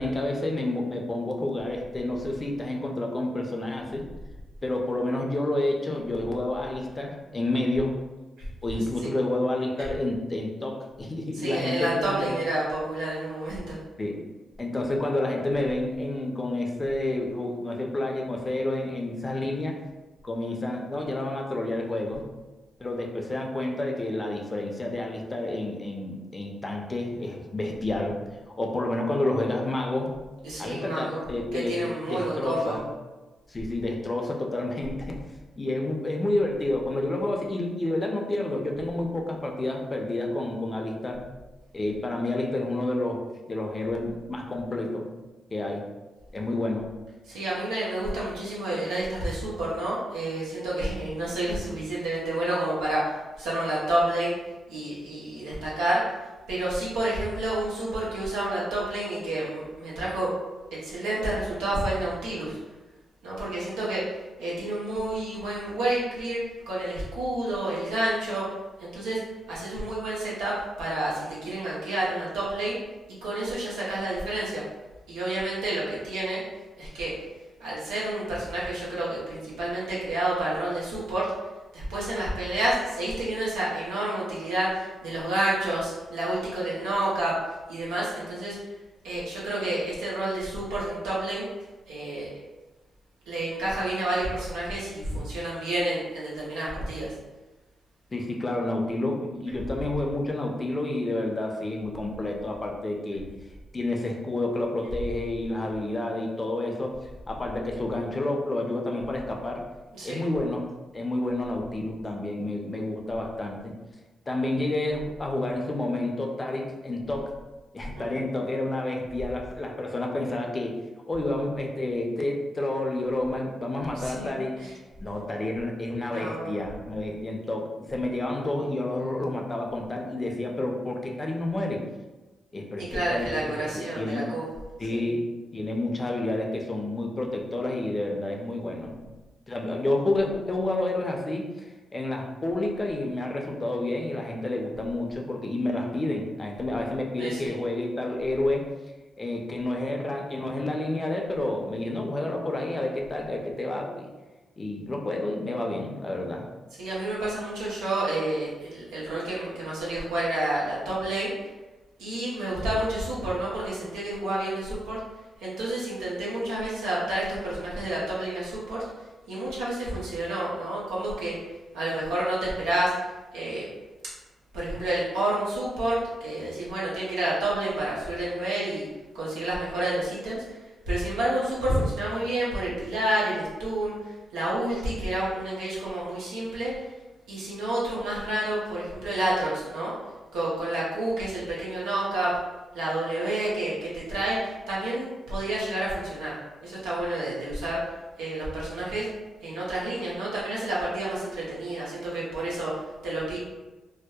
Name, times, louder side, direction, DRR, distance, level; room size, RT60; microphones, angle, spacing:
voice 1, 0.0-4.1 4.6-8.0 8.6-12.3 14.0-14.2 14.6-19.8 20.2-22.2 22.8-28.2 28.6-30.1 30.6-32.9 33.5-35.2 35.6-41.3 41.7-45.1 45.5-45.9 46.3-46.9 98.1-103.3 103.7-109.7 110.0-110.7 110.9-113.7 114.3-117.3 117.7-120.8 121.1-124.6 125.0-131.9 132.5-134.3 134.8-139.1 139.5-141.5 141.9-148.7 149.2-154.1 154.6-156.5, left 2 dB, 35° left, 1 dB, 0.5 m, -29 dB
voice 2, 8.7-9.1 9.8-9.9 11.3-13.8 30.4-31.3 31.5-32.8 47.2-54.3 54.7-56.0 56.5-60.3 60.7-62.6 63.2-68.4 68.8-69.2 69.5-72.8 73.1-74.6 75.1-76.4 76.8-77.1 77.6-81.3 81.7-87.4 87.7-88.6 89.0-91.5 91.9-92.4 93.3-97.1 109.9-110.3 117.9-118.1 123.9-124.3 124.6-124.8 126.1-126.6 132.8-134.5 134.9-135.1 147.2-147.6 156.8-161.3 162.0-165.0 165.4-168.8 169.3-171.3 171.7-172.9 173.3-173.7 174.5-178.9 179.1-180.4 180.9-186.9 187.3-189.9 190.3-192.3 192.7-196.4 196.6-197.8 198.2-199.1 199.4-202.7 203.0-203.4, right 1 dB, 85° right, -6 dB, 0.7 m, -29 dB
2.7 x 2.0 x 2.3 m, 1.2 s
supercardioid pair, 45°, 0 cm